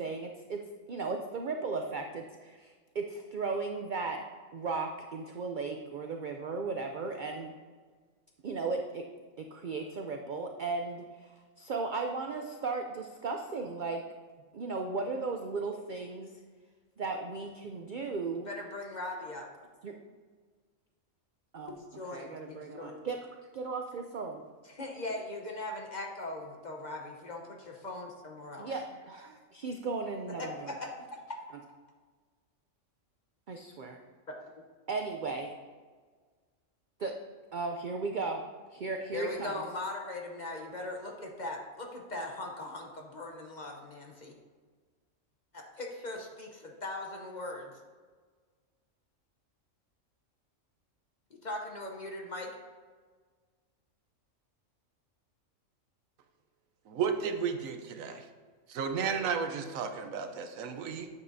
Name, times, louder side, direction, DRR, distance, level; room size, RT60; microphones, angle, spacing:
voice 1, 0.0-4.2 4.5-7.5 8.4-9.0 9.4-14.0 14.5-16.4 17.0-18.5 19.8-19.9 21.5-21.8 22.1-23.2 23.5-24.4 28.6-30.7 33.5-34.0 34.9-35.5 37.0-37.2 37.5-38.4 38.7-39.6, right 4 dB, 55° right, 3 dB, 0.5 m, -36 dB
voice 2, 18.5-19.5 21.9-23.1 24.7-28.7 30.4-31.2 34.3-34.4 39.1-44.3 45.5-47.7 51.3-52.5, left 2 dB, 40° left, 1 dB, 0.9 m, -40 dB
voice 3, 56.9-58.2 58.7-61.1, right 6 dB, 85° right, 7 dB, 1.1 m, -33 dB
9.5 x 7.4 x 2.7 m, 1.5 s
omnidirectional pair, 1.4 m